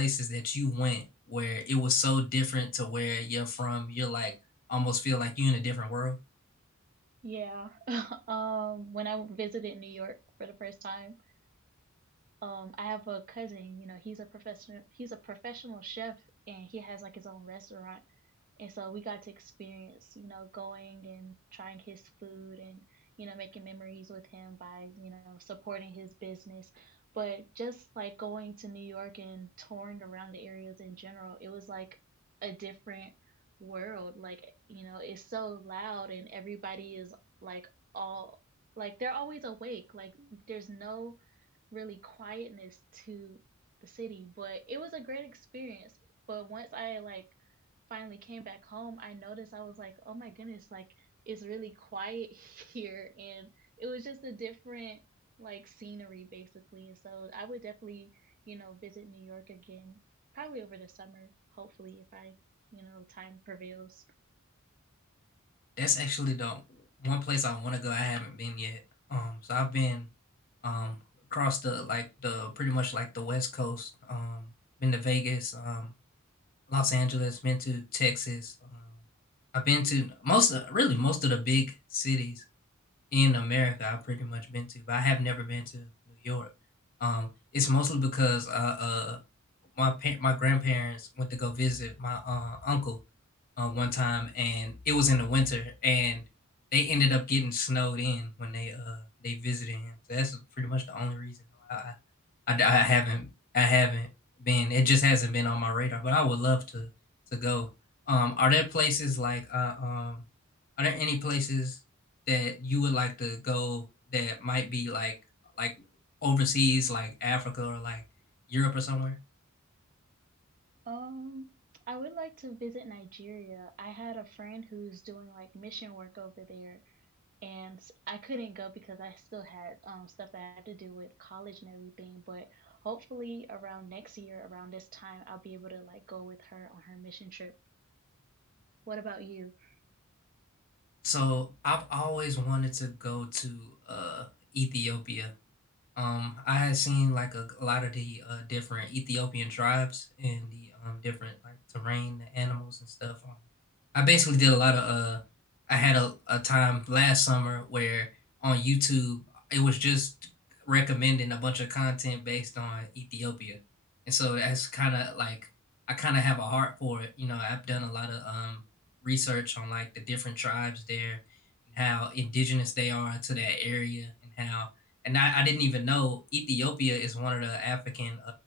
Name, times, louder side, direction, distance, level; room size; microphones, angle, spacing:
voice 1, 0.0-4.3 4.7-6.2 65.8-68.8 69.1-70.1 70.6-71.0 71.3-74.5 74.8-75.9 76.7-78.8 79.5-82.4 83.1-85.9 86.2-86.5 87.0-89.2 89.8-93.0 93.6-96.2 96.7-101.3 101.7-101.9 102.5-104.1 104.4-106.9 107.3-107.7 108.1-110.2 110.8-111.8 112.3-113.9 114.1-115.2 115.6-115.7 116.2-118.0 118.5-119.2 141.0-144.3 144.5-145.3 146.0-153.3 153.9-155.2 155.7-158.1 158.4-159.2 159.5-160.1 160.6-163.6 164.1-165.4 165.9-168.6 169.0-171.2 171.8-174.1 174.4-174.7 175.0-178.3, left 3 dB, 45° left, 0.7 m, -29 dB
voice 2, 7.2-11.1 12.4-16.2 16.5-18.0 18.6-31.9 32.4-33.1 33.6-37.7 37.9-38.4 38.8-41.1 41.7-43.4 43.8-45.9 46.3-47.2 47.9-50.8 51.3-55.0 55.4-60.0 60.3-62.3 62.7-64.0 120.9-121.5 121.9-126.8 127.4-137.5 138.9-139.7, right 5 dB, 40° right, 0.4 m, -42 dB
2.7 x 2.5 x 3.0 m
head